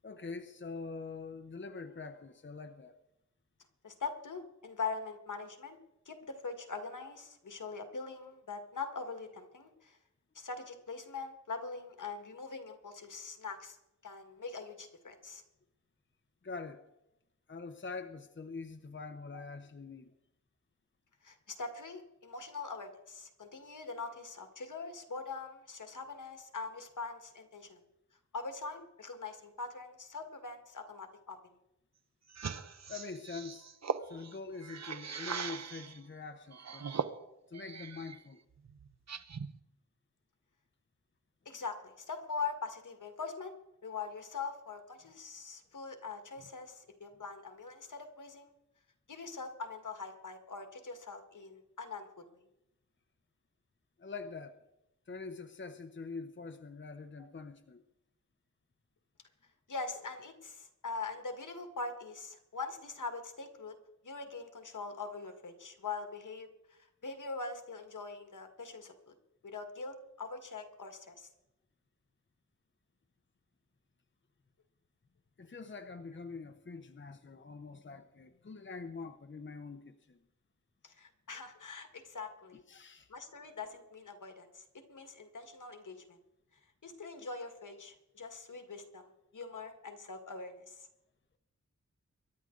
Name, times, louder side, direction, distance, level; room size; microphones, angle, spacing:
voice 1, 0.0-3.0 16.4-16.8 17.5-20.1 32.9-33.7 34.1-36.9 37.5-38.4 54.0-54.6 55.1-57.8 75.4-80.2 82.7-83.1, left 4 dB, 40° left, 0.9 m, -44 dB
voice 2, 3.8-5.8 6.1-10.0 10.3-13.8 14.0-15.4 21.2-27.8 28.3-31.4 41.5-43.5 43.8-48.5 49.1-52.2 59.7-63.7 64.0-69.1 69.4-71.3 80.8-82.6 83.1-84.6 84.9-86.2 86.8-90.9, left 4 dB, 80° left, 1.9 m, -42 dB
sound 1, 32.3-36.0 36.5-38.2 38.6-39.6, right 6 dB, 60° right, 0.8 m, -40 dB
23.5 x 11.0 x 3.9 m
wide cardioid pair, 95°, 30 cm